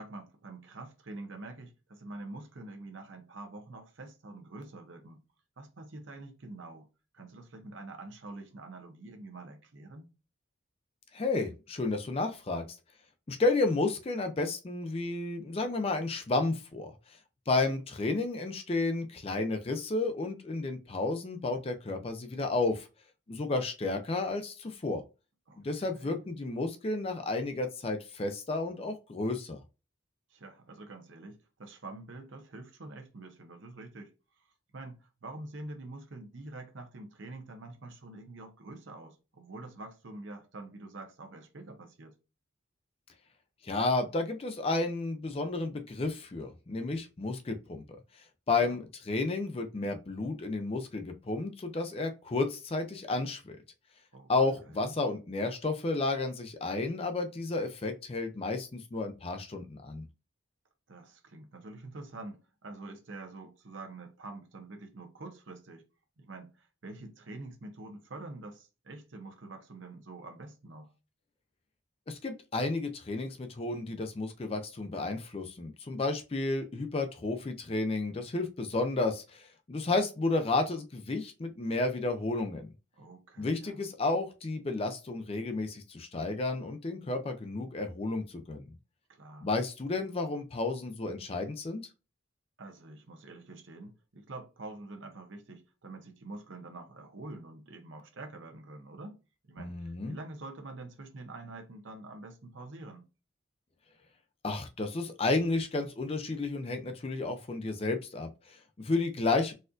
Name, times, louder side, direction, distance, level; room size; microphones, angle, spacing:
voice 1, 0.0-5.2 5.6-6.9 7.1-10.1 25.5-26.3 30.3-34.1 34.7-42.1 48.6-48.8 54.1-54.3 54.7-55.0 60.9-65.8 66.2-70.9 82.9-83.8 89.1-89.5 92.6-99.2 99.5-103.0, right 2 dB, 65° right, 0.8 m, -46 dB
voice 2, 11.1-12.6 13.3-16.9 17.5-22.9 23.3-25.0 25.6-29.6 43.6-48.0 48.5-53.6 54.3-60.1 72.1-82.7 83.4-88.6 89.4-91.8 99.6-100.1 104.4-109.5, left 3 dB, 30° left, 0.4 m, -32 dB
4.1 x 2.5 x 2.4 m
head